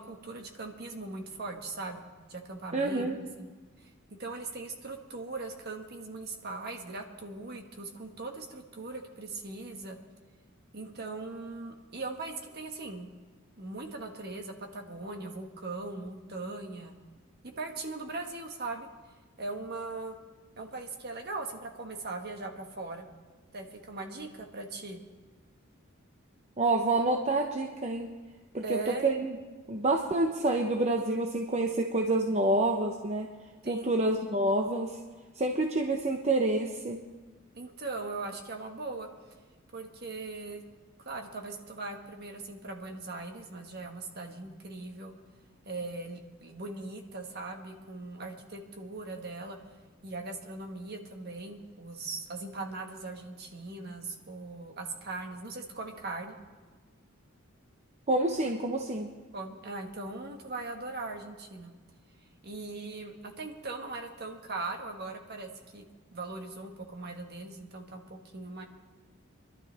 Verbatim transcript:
cultura de campismo muito forte, sabe? De acampamento, uhum. assim. Então, eles têm estruturas, campings municipais, gratuitos, com toda a estrutura que precisa. Então, e é um país que tem, assim, muita natureza, Patagônia, vulcão, montanha, e pertinho do Brasil, sabe? É, uma, é um país que é legal, assim, pra começar a viajar pra fora. Até fica uma dica pra ti. Ó, vou anotar a dica, hein? Porque eu tô É, querendo bastante sair do Brasil, assim, conhecer coisas novas, né? sim. Culturas novas. Sempre tive esse interesse. Então, eu acho que é uma boa, porque, claro, talvez tu vá primeiro assim para Buenos Aires, mas já é uma cidade incrível, é, bonita, sabe, com a arquitetura dela e a gastronomia também, os, as empanadas argentinas, o- as carnes. Não sei se tu come carne. Como sim, como sim? Come? Ah, então tu vai adorar a Argentina. E até então não era tão caro, agora parece que valorizou um pouco a moeda deles, então tá um pouquinho mais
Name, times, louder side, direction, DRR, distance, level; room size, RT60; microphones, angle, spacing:
voice 1, 0.0-2.0 2.3-3.5 3.8-10.0 10.7-13.1 13.6-16.9 17.6-18.9 19.4-20.2 20.6-23.1 23.5-25.0 28.6-29.1 33.6-34.0 37.5-39.1 39.7-40.6 41.0-45.1 45.6-49.6 50.0-56.3 59.3-61.7 62.4-65.8 66.1-68.7, right 3 dB, 50° right, 3 dB, 1.6 m, -40 dB
voice 2, 2.7-3.2 26.6-28.1 28.5-29.4 29.7-33.3 33.7-35.0 35.4-37.0 58.1-59.1, right 2 dB, 30° right, 2 dB, 0.8 m, -28 dB
24.5 x 12.0 x 3.5 m, 1.3 s
head